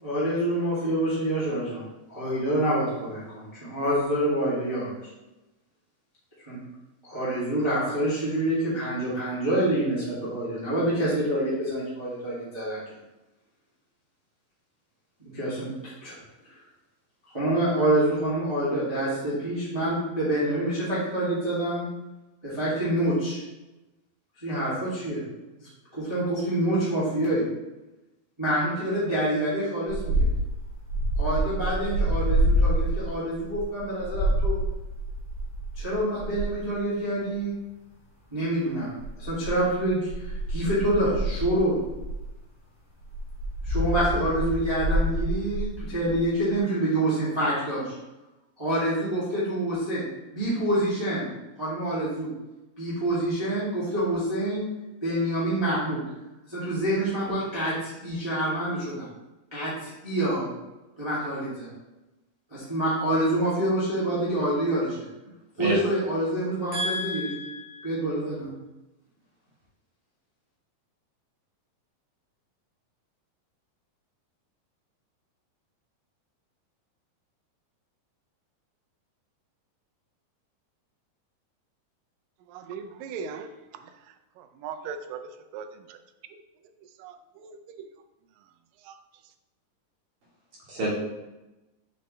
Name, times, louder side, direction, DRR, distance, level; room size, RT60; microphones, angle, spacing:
voice 1, 0.0-1.8 2.1-4.9 6.4-6.6 7.0-12.8 15.2-16.2 17.3-21.9 22.4-23.4 24.4-25.2 25.9-27.4 28.4-30.3 31.2-34.6 35.7-37.5 38.3-38.9 39.2-41.7 43.6-47.9 48.6-50.0 50.3-51.3 51.6-52.3 52.8-54.7 55.0-56.0 56.5-59.1 59.5-60.5 61.0-61.7 62.5-65.1 65.6-67.3 67.8-68.5, right 1 dB, 10° right, -10 dB, 1.8 m, -27 dB
sound 1, 29.9-36.8 39.0-42.3 43.0-46.6, right 1 dB, 40° left, 2.6 m, -27 dB
voice 2, 66.7-67.9 90.7-90.9, right 1 dB, 50° right, -5 dB, 2.2 m, -30 dB
voice 3, 82.5-83.5 83.8-83.9 84.4-85.2 85.5-86.0 86.3-86.4 87.0-87.9 88.8-89.0, right 6 dB, 85° right, 8 dB, 2.3 m, -39 dB
7.0 x 5.3 x 3.3 m, 1.0 s
omnidirectional pair, 4.0 m